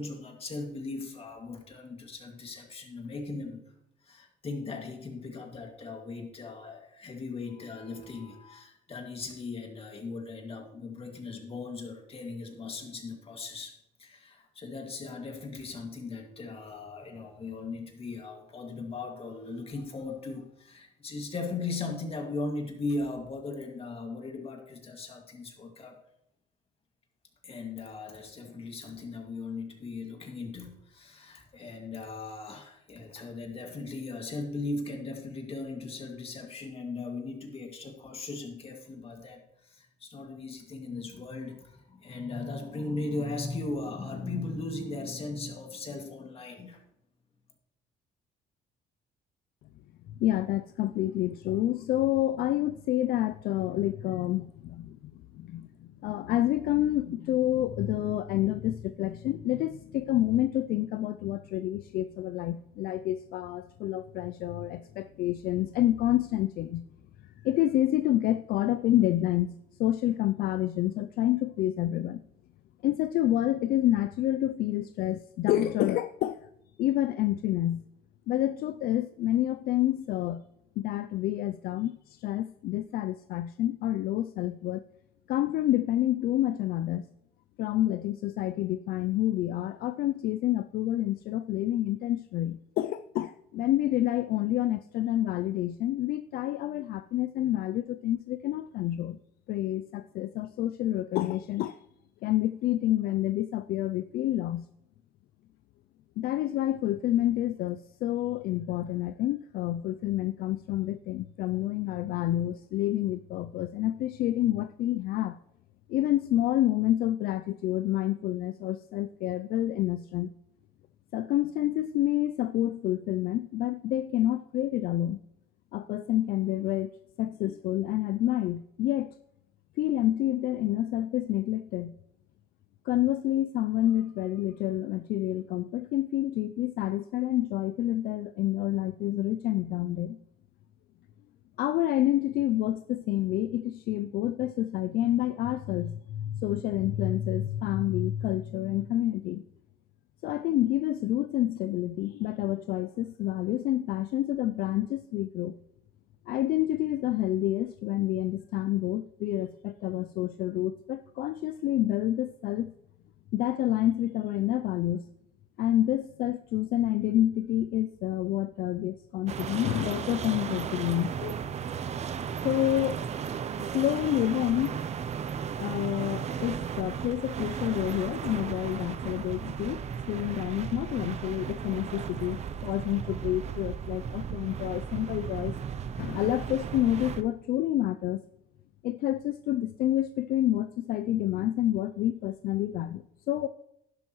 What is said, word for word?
So that self belief uh, would turn into self deception, making him think that he can pick up that uh, weight, uh, heavy weight uh, lifting done easily, and uh, he would end up breaking his bones or tearing his muscles in the process. So that's uh, definitely something that uh, you know we all need to be uh, bothered about or looking forward to. It's, it's definitely something that we all need to be uh, bothered and uh, worried about because that's how things work out, and uh, that's definitely something that we all need to be looking into. And uh, yeah, so that definitely uh, self belief can definitely turn into self deception, and uh, we need to be extra cautious and careful about that. It's not an easy thing in this world, and uh, that's bringing me to ask you: uh, Are people losing their sense of self online? Yeah, that's completely true. So I would say that uh, like um, uh, as we come to the end of this reflection, let us take a moment to think about what really shapes our life. Life is fast, full of pressure, expectations, and constant change. It is easy to get caught up in deadlines, social comparisons, or trying to please everyone. In such a world, it is natural to feel stress, doubt, or even emptiness. But the truth is, many of things uh, that weigh us down, stress, dissatisfaction, or low self worth, come from depending too much on others, from letting society define who we are, or from chasing approval instead of living intentionally. When we rely only on external validation, we tie our happiness and value to things we cannot control. Praise, success, or social recognition can be fleeting. When they disappear, we feel lost. That is why fulfillment is uh, so important. I think uh, fulfillment comes from within, from knowing our values, living with purpose, and appreciating what we have. Even small moments of gratitude, mindfulness, or self care build inner strength. Circumstances may support fulfillment, but they cannot create it alone. A person can be rich, successful, and admired, yet feel empty if their inner self is neglected. Conversely, someone with very little material comfort can feel deeply satisfied and joyful if their inner life is rich and grounded. Our identity works the same way. It is shaped both by society and by ourselves, social influences, family, culture, and community. So I think give us roots and stability, but our choices, values, and passions are the branches we grow. Identity is the healthiest when we understand both. We respect our social roots but consciously build the self that aligns with our inner values. And this self chosen identity is uh, what uh, gives confidence, purpose, and resilience. So, slow living uh, is, uh, plays a crucial role here in a world that celebrates speed. Slowing down is not a luxury, it's a necessity. Pausing to breathe, to reflect, or to enjoy simple joys allows us to notice what truly matters. It helps us to distinguish between what society demands and what we personally value. So,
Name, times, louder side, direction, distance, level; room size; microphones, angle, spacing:
voice 1, 0.0-3.6 4.0-26.0 27.4-46.8, left 3 dB, 35° left, 2.2 m, -38 dB
voice 2, 50.2-55.0 55.3-66.9 67.4-69.5 69.8-72.2 72.8-76.5 76.8-77.8 78.3-80.4 80.8-84.8 85.3-87.1 87.6-99.2 99.5-101.8 102.2-104.7 106.2-115.4 115.9-120.3 121.1-125.2 125.7-126.9 127.2-129.1 129.8-131.9 132.9-140.2 141.6-149.4 150.2-155.5 156.3-162.7 163.3-165.1 165.6-171.4 172.4-173.1 173.7-174.8 175.6-179.8 180.1-185.6 186.0-188.2 188.8-193.5, left 13 dB, 65° left, 0.4 m, -28 dB
sound 1, 169.3-187.2, right 7 dB, 40° right, 0.7 m, -35 dB
11.5 x 11.0 x 3.1 m
cardioid pair, 110°, 17 cm